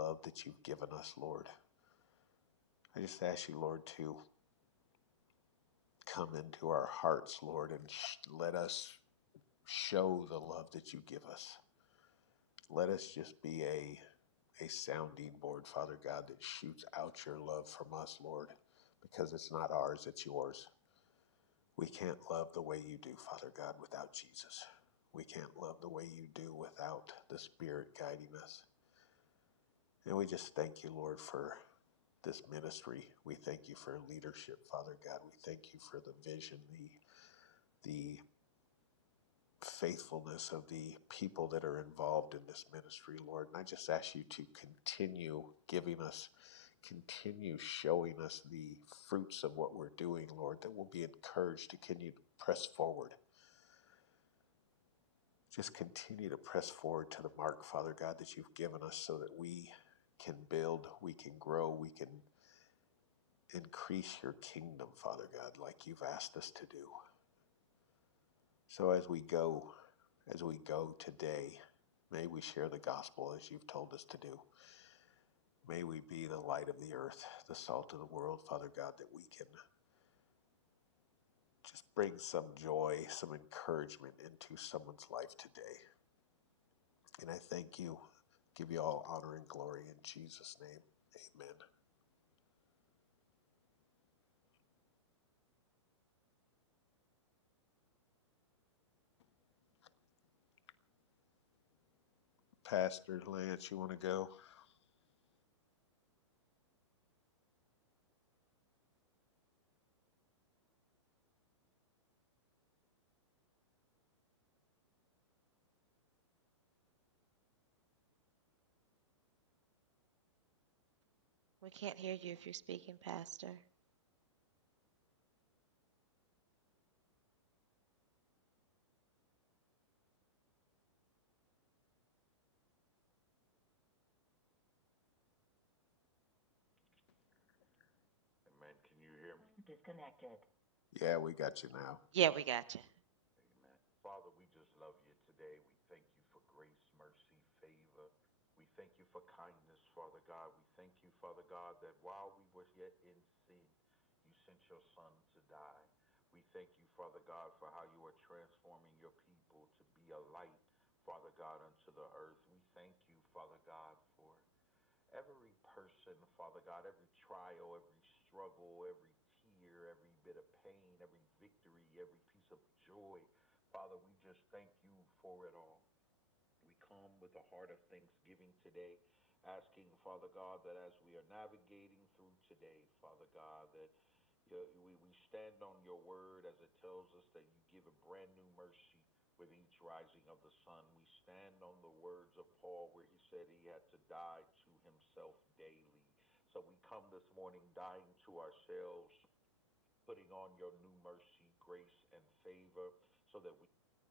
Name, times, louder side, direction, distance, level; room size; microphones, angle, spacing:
voice 1, 0.0-1.6 2.9-4.2 6.1-9.0 9.7-11.6 12.7-14.1 14.5-18.6 19.1-20.7 21.8-24.8 25.1-28.6 30.0-31.7 32.2-37.5 37.8-38.2 39.6-52.1 52.4-53.1 53.4-53.5 55.5-59.8 60.2-62.6 63.5-67.1 68.7-69.9 70.3-71.7 72.1-75.0 75.6-79.7 81.6-85.9 87.2-88.1 88.6-90.8 91.1-91.6 102.6-104.7 140.9-142.0, left 11 dB, 60° left, 1.1 m, -42 dB
voice 2, 121.6-123.6 142.1-142.9, right 9 dB, 70° right, 0.9 m, -38 dB
voice 3, 138.5-140.4 143.4-143.8 144.0-148.1 148.6-164.4 164.7-175.8 176.6-189.1 189.4-199.3 200.1-203.7, equal, ahead, 1.5 m, -59 dB
29.5 x 18.5 x 2.5 m
hypercardioid pair, 115°, 16 cm